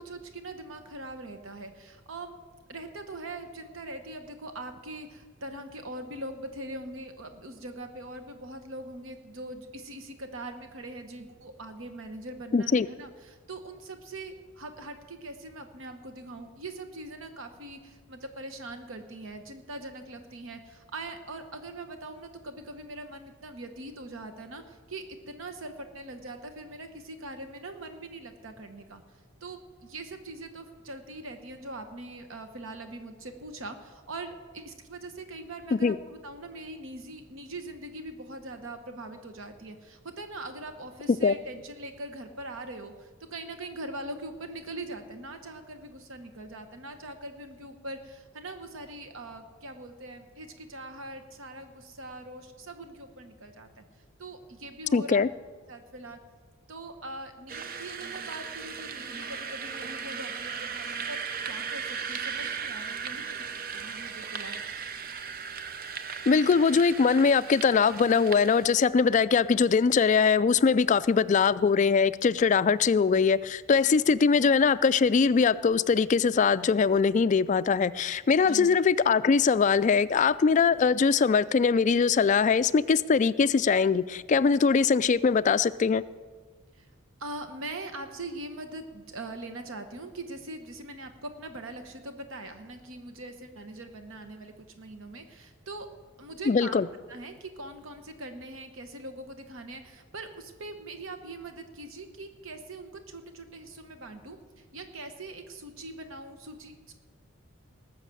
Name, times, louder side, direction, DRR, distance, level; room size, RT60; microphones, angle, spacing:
voice 1, 0.0-2.3 2.7-29.0 29.4-53.8 54.2-55.2 55.7-56.2 56.7-61.2 61.4-63.5 63.7-64.6 78.4-78.7 86.7-86.9 87.2-95.9 96.2-106.9, right 2 dB, 70° right, 7 dB, 1.0 m, -42 dB
voice 2, 12.5-12.9 35.7-36.0 41.2-41.3 54.9-55.3 66.3-86.0 96.5-96.9, left 5 dB, 35° left, 15 dB, 0.3 m, -22 dB
sound 1, 57.5-68.6, right 6 dB, 45° right, 0.7 m, -37 dB
19.0 x 6.4 x 7.6 m, 1.5 s
head